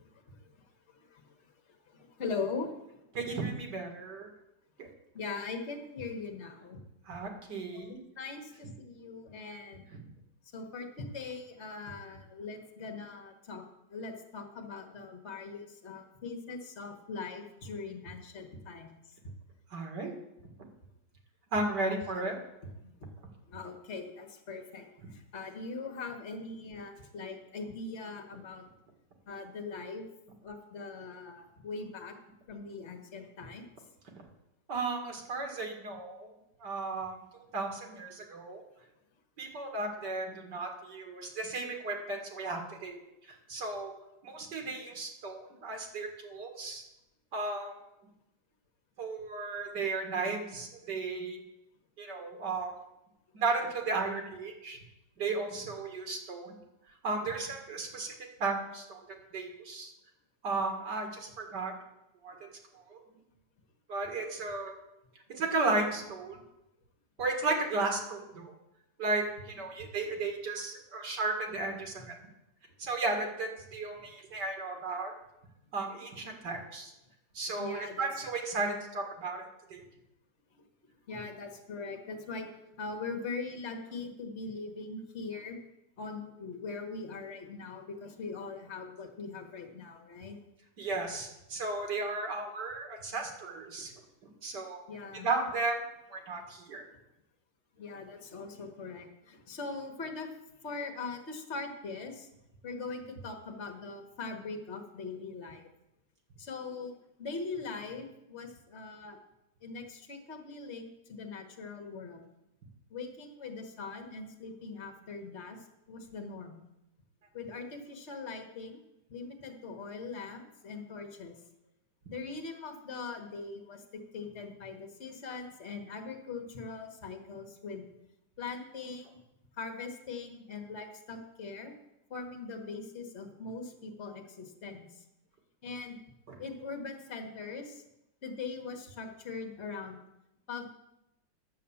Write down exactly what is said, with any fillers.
Hello? Can you hear me better? Yeah, I can hear you now. Okay. Nice to see you. And so for today, uh, let's gonna talk. Let's talk about the various uh, phases of life during ancient times. All right. I'm ready for it. Okay, that's perfect. Uh, do you have any uh, like idea about uh, the life of the way back from the ancient times? Um, as far as I know, um, two thousand years ago, people back then do not use the same equipment we have today. So mostly they use stone as their tools. Um, for their knives, they, you know, um, not until the Iron Age, they also use stone. Um, there's a specific type of stone that they use. Um, I just forgot what it's called, but it's a, it's like a limestone, or it's like a glass stone though. Like you know, you, they they just uh, sharpen the edges of it. So yeah, that, that's the only thing I know about um, ancient times. So that's Yeah, why I'm that's so excited to talk about it today. Yeah, that's correct. That's why uh, we're very lucky to be living here on where we are right now because we all have what we have right now, right? Yes. So they are our ancestors. So Yeah, without them, we're not here. yeah, that's also correct. So for the for uh, to start this, we're going to talk about the fabric of daily life. So daily life was uh, inextricably linked to the natural world. Waking with the sun and sleeping after dusk was the norm. With artificial lighting limited to oil lamps and torches. The rhythm of the day was dictated by the seasons and agricultural cycles with planting, harvesting, and livestock care forming the basis of most people's existence. And in urban centers, the day was structured around pub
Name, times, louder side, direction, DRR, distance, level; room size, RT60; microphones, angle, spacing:
voice 1, 1.9-2.7 5.1-6.8 8.2-9.9 10.5-13.6 13.9-18.9 22.1-22.2 23.5-28.6 29.3-30.0 30.4-32.1 32.5-33.6 77.6-78.1 80.6-80.7 81.1-82.5 82.8-85.6 86.0-90.4 94.9-95.3 97.8-100.3 100.6-102.3 102.6-105.7 106.4-109.2 109.6-112.3 112.9-115.6 115.9-116.6 117.3-118.8 119.1-121.3 122.1-123.8 124.1-127.8 128.4-129.2 129.6-131.7 132.1-134.9 135.6-136.0 136.4-137.8 138.2-140.0 140.5-140.7, left 4 dB, 40° left, 5 dB, 1.6 m, -41 dB
voice 2, 3.1-4.3 7.1-8.0 19.7-20.1 21.5-22.4 34.7-36.3 36.6-38.6 39.4-43.9 44.2-46.8 47.3-47.7 49.0-51.4 52.0-52.8 53.3-54.8 55.2-56.5 57.0-58.1 58.4-59.9 60.4-61.7 62.2-62.5 62.7-63.2 63.9-64.8 65.3-66.4 67.2-68.5 69.0-72.2 72.8-75.2 75.7-76.9 77.3-79.9 90.8-93.9 94.2-95.8 96.1-96.9 136.3-136.4, right 3 dB, 75° right, 2 dB, 2.5 m, -35 dB
10.5 x 7.6 x 7.0 m, 0.89 s
omnidirectional pair, 1.8 m